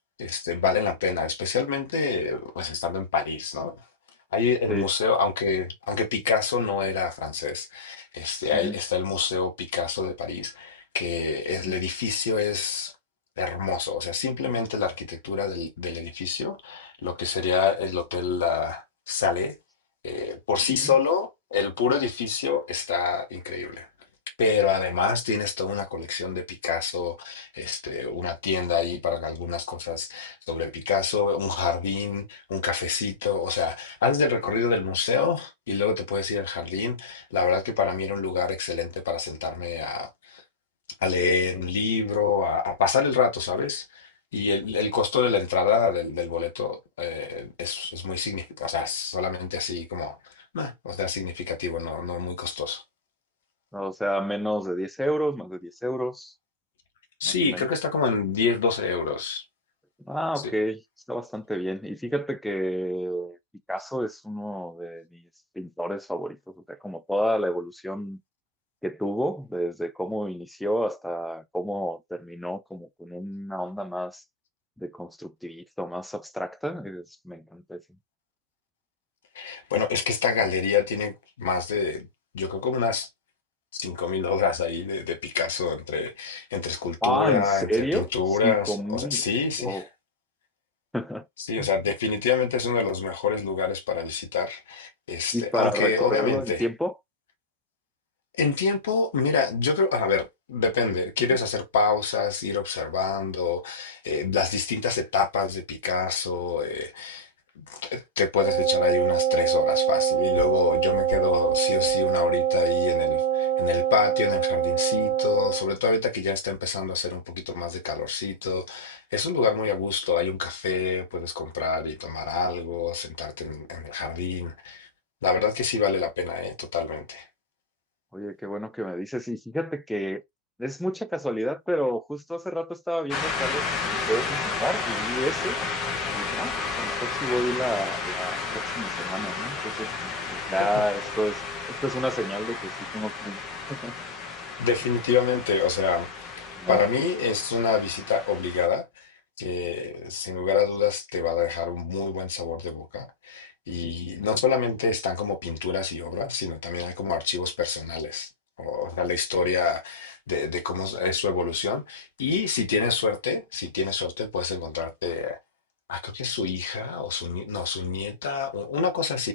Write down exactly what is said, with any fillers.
este, valen la pena, especialmente pues estando en París, ¿no? Ahí el Sí. museo, aunque, aunque Picasso no era francés, este, ahí Ujú. está el Museo Picasso de París, que el edificio es hermoso, o sea, simplemente la arquitectura del, del edificio, lo que sería el Hotel La Salle, eh, por sí Ujú. solo, el puro edificio está increíble. Pero además tienes toda una colección de Picasso, este, una tienda ahí para algunas cosas sobre Picasso, un jardín, un cafecito, o sea, haces el recorrido del museo y luego te puedes ir al jardín. La verdad que para mí era un lugar excelente para sentarme a, a leer un libro, a, a pasar el rato, ¿sabes? Y el, el costo de la entrada del, del boleto eh, es, es muy significativo, o sea, es solamente así como, ah, o sea, significativo, no, no muy costoso. O sea, menos de diez euros, más de diez euros, más o Sí, creo que está menos. como en diez doce euros. Ah, ok, Sí. está bastante bien. Y fíjate que Picasso es uno de mis pintores favoritos, o sea, como toda la evolución que tuvo, desde cómo inició hasta cómo terminó, como con una onda más de constructivista, más abstracta, es, me encanta eso. Bueno, es que esta galería tiene más de, yo creo como unas cinco mil obras ahí de, de Picasso, entre, entre Ah, ¿en escultura, entre serio? Cinco pinturas. O sea, mil. sí, sí, Wow. sí, o sea, definitivamente es uno de los mejores lugares para visitar. ¿Y Este, para aunque recorrerlo en obviamente, tiempo? en tiempo, mira, yo creo, a ver, depende. ¿Quieres hacer pausas, ir observando eh, las distintas etapas de Picasso? Eh, te puedes echar ahí unas tres horas fácil y luego yo me quedo sí o sí una horita ahí en el, en el patio, en el jardincito, sobre todo ahorita que ya está empezando a hacer un poquito más de calorcito. Es un lugar muy a gusto, hay un café, puedes comprar y tomar algo, sentarte en, en el jardín. La verdad que sí vale la pena, ¿eh? Totalmente. Oye, qué bueno que me dices. Y fíjate que es mucha casualidad, pero justo hace rato estaba viendo cuáles me puedo visitar y vi ese. Y dije, ah, pues a lo mejor sí voy la, la próxima semana, ¿no? Entonces, ya esto es, esto es una señal de que sí tengo que ir. Definitivamente, o sea, para mí es una visita obligada que sin lugar a dudas te va a dejar un muy buen sabor de boca. Y no solamente están como pinturas y obras, sino también hay como archivos personales, o sea, la historia de, de cómo es su evolución. Y si tienes suerte, si tienes suerte, puedes encontrarte, ah, creo que es su hija o su, ni- no, su nieta, o una cosa así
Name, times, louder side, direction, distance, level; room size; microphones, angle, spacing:
voice 1, 0.2-3.7 4.3-12.9 13.4-19.6 20.0-23.9 24.4-40.4 41.0-50.2 50.5-52.8 57.2-59.4 60.4-60.5 79.3-82.1 82.3-83.1 83.8-89.8 91.4-96.6 98.4-107.3 107.6-124.9 125.2-127.2 140.6-140.7 144.6-149.1 149.4-158.3 158.6-165.4 165.9-169.3, left 5 dB, 60° left, 1.1 m, -27 dB
voice 2, 53.7-56.3 57.2-57.7 60.1-60.8 61.1-63.4 63.7-65.2 65.6-66.4 66.7-68.2 68.8-74.2 74.8-77.8 87.0-89.2 89.6-89.9 90.9-91.3 91.6-91.7 95.3-96.9 128.1-130.2 130.6-135.6 136.1-141.4 141.7-143.4 143.7-144.0 146.6-146.8, equal, 5° left, 0.5 m, -30 dB
Wind instrument woodwind instrument, 108.4-115.7, right 11 dB, 40° right, 1.8 m, -24 dB
sound 1, 110.3-112.7, right 1 dB, 80° right, 0.6 m, -39 dB
sound 2, 133.1-148.7, left 4 dB, 30° left, 1.2 m, -32 dB
4.1 x 3.6 x 2.8 m
figure-of-eight pair, 90°, 0 cm